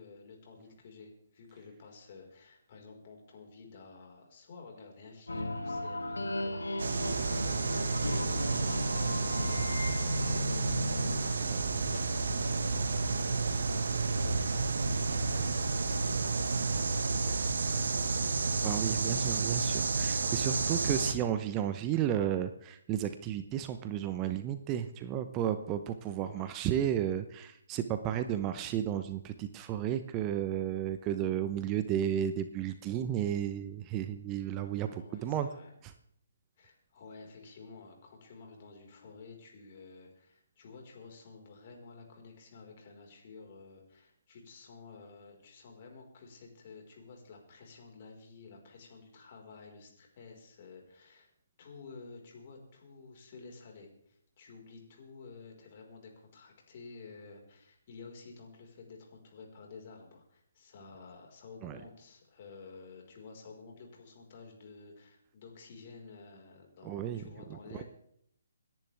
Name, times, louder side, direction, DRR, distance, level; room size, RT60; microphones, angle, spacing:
voice 1, 0.0-18.2 26.2-26.6 34.9-35.7 36.6-51.3 51.6-67.8, left 4 dB, 40° left, 1 dB, 4.9 m, -51 dB
sound 1, 5.3-11.9, left 1 dB, 80° left, 2.4 m, -35 dB
sound 2, 6.8-21.1, right 4 dB, 65° right, 1.5 m, -31 dB
voice 2, 18.6-35.5 61.6-61.8 66.8-67.2 67.5-67.8, right 10 dB, 20° right, 10 dB, 0.9 m, -33 dB
28.5 x 10.5 x 3.5 m, 0.70 s
figure-of-eight pair, 135°, 0 cm